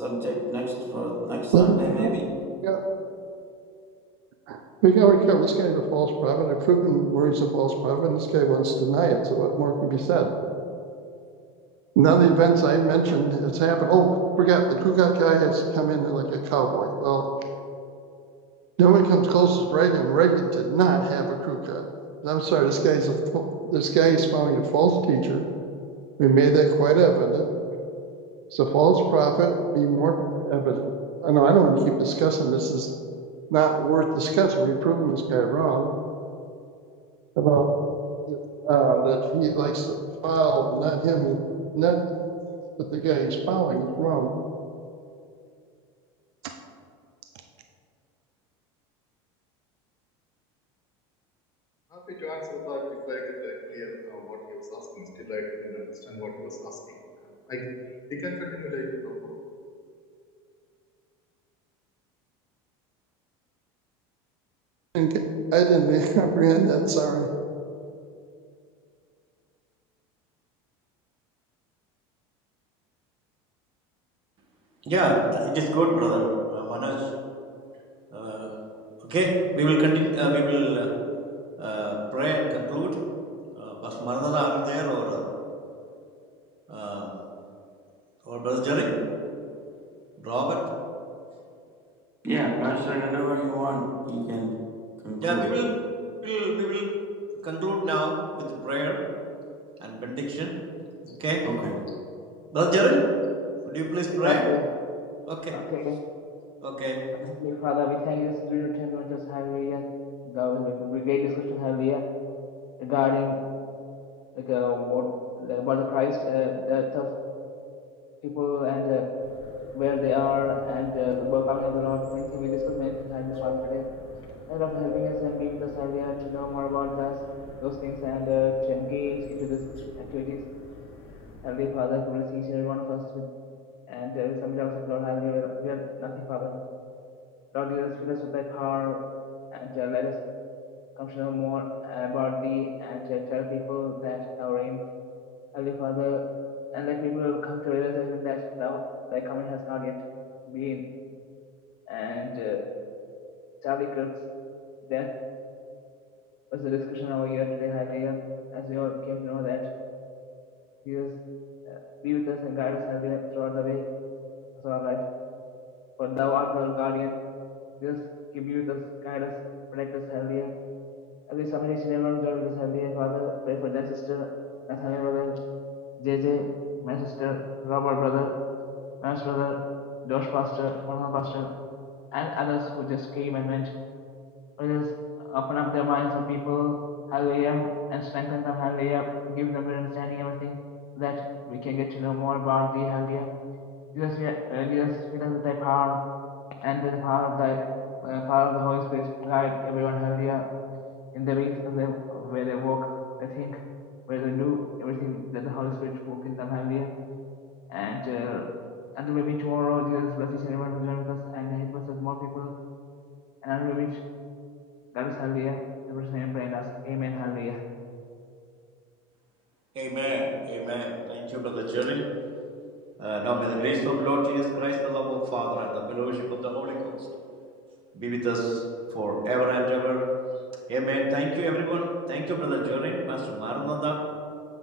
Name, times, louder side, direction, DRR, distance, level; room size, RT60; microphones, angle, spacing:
voice 1, 0.0-2.3 92.2-94.5 95.0-95.5 101.4-101.7, right 1 dB, 20° right, -1 dB, 1.6 m, -28 dB
voice 2, 1.5-2.2 2.6-2.8 4.5-10.3 12.0-14.1 14.4-17.2 18.8-21.9 22.2-23.4 23.7-25.4 26.2-27.5 28.5-30.9 31.2-32.9 33.5-35.9 37.4-37.7 38.3-38.4 38.6-39.9 40.2-41.4 41.7-42.0 42.8-44.3 64.9-65.2 65.5-67.3, right 6 dB, 80° right, 5 dB, 0.5 m, -21 dB
voice 3, 51.9-52.8 53.1-56.7 57.5-57.6 58.2-59.4, left 2 dB, 25° left, 0 dB, 1.4 m, -36 dB
voice 4, 74.9-76.3 76.5-77.1 78.1-78.5 79.0-80.9 81.6-82.9 83.5-85.2 86.7-87.1 88.2-88.9 90.2-90.6 95.2-95.6 96.2-96.9 97.4-99.0 99.8-100.5 101.0-101.4 102.5-103.0 103.6-104.4 105.3-105.5 106.6-107.0 219.7-222.0 223.0-227.0 227.9-228.6 228.9-230.0 230.7-233.9, right 1 dB, 40° right, 1 dB, 1.5 m, -26 dB
voice 5, 104.1-104.7 105.5-106.0 107.2-109.8 110.2-112.0 112.8-113.4 114.3-115.1 115.3-117.1 118.2-119.1 119.7-123.9 124.5-127.2 127.6-129.6 130.0-130.4 131.4-133.2 133.9-136.5 137.5-139.0 139.5-140.1 141.0-144.8 145.5-146.2 146.7-148.8 149.1-149.9 150.5-150.8 151.9-152.7 153.6-154.1 154.9-155.1 156.5-158.2 158.5-159.6 160.9-161.1 161.7-163.9 164.6-165.0 166.0-167.2 167.8-168.0 168.3-169.3 169.7-170.5 171.3-174.3 174.7-175.4 176.0-176.5 176.8-178.3 179.0-179.6 180.0-181.5 182.1-183.7 184.6-184.9 185.2-186.8 187.1-190.6 191.0-191.2 191.5-193.3 193.9-196.0 196.6-197.6 198.0-200.5 201.1-202.9 203.2-203.6 204.1-206.9 207.7-208.5 208.9-212.5 213.4-214.0 214.9-215.6 215.9-217.6, left 7 dB, 65° left, 3 dB, 0.6 m, -28 dB
sound 1, 119.2-131.8, left 3 dB, 45° left, 1.2 m, -39 dB
7.5 x 5.7 x 3.5 m, 2.4 s
supercardioid pair, 115°, 13 cm